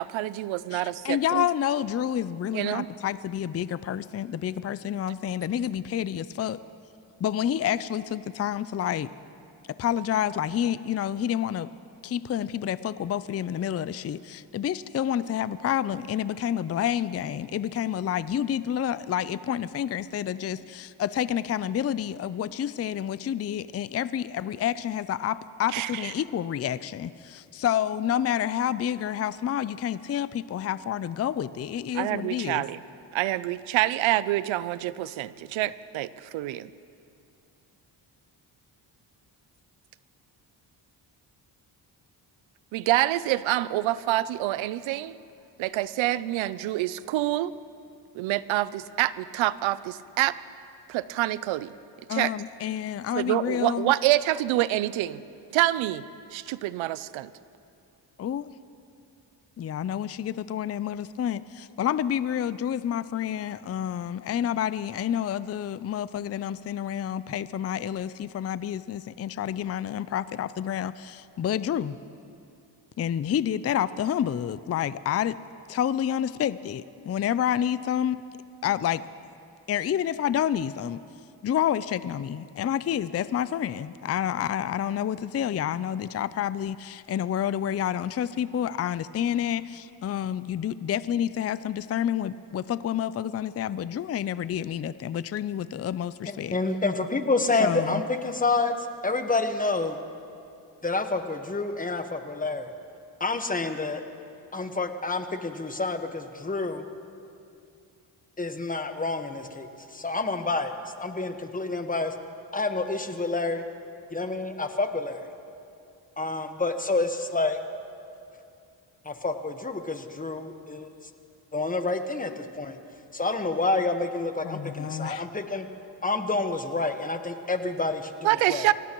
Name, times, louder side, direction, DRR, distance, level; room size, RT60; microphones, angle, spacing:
voice 1, 0.0-1.5 2.5-2.9 25.7-26.1 31.9-32.8 33.1-36.7 42.7-45.2 45.6-47.5 48.1-50.3 50.9-51.7 52.1-52.3 53.1-55.2 55.5-56.0 56.3-57.3 128.2-128.7, right 15 dB, 90° right, 17 dB, 0.6 m, -26 dB
voice 2, 0.7-6.6 7.2-9.1 9.8-11.7 12.0-32.6 52.1-53.9 58.2-58.5 59.6-72.0 73.0-75.4 75.7-78.2 78.6-79.0 79.7-81.0 81.4-96.6 97.6-98.0 124.4-125.2, left 10 dB, 35° left, 16 dB, 0.4 m, -29 dB
voice 3, 96.3-98.7 99.0-100.0 100.8-102.7 103.2-104.0 104.5-106.8 108.4-112.2 112.5-113.7 114.1-115.3 116.2-117.6 119.0-120.9 121.5-122.8 123.1-125.7 126.0-128.7, left 3 dB, 20° left, 7 dB, 1.3 m, -28 dB
24.0 x 17.0 x 3.0 m, 2.6 s
cardioid pair, 65°, 46 cm